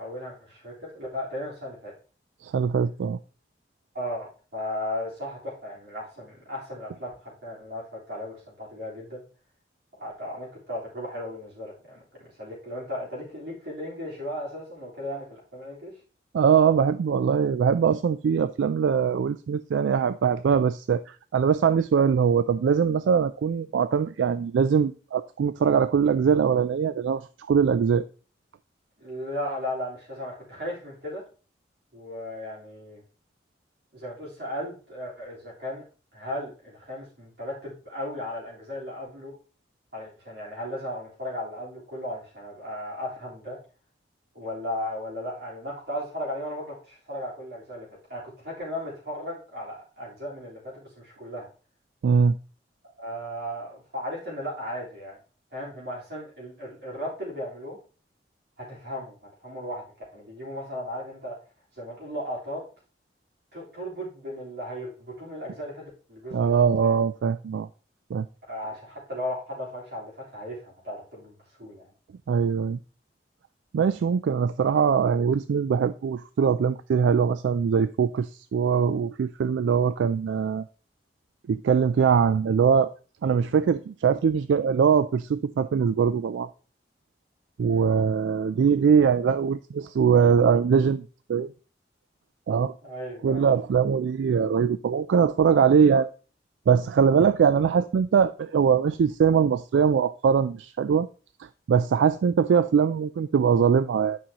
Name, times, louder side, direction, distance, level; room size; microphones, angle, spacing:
voice 1, 0.0-1.9 3.9-9.2 10.0-15.9 29.0-31.2 31.9-33.0 33.9-35.8 36.1-39.3 39.9-43.6 44.3-51.5 53.0-55.2 55.5-57.8 58.6-59.2 59.4-59.8 60.1-61.3 61.8-62.6 63.5-67.0 68.5-71.9 87.6-87.9 92.8-93.4, left 1 dB, 65° right, 3.7 m, -36 dB
voice 2, 2.4-3.2 16.3-27.2 27.5-28.0 52.0-52.4 66.3-67.7 68.1-68.3 72.3-72.8 73.7-80.6 81.5-82.9 83.2-86.5 87.6-91.5 92.5-92.7 93.2-96.1 96.7-101.1 101.7-104.2, right 6 dB, 90° right, 0.3 m, -22 dB
10.0 x 5.5 x 2.9 m
head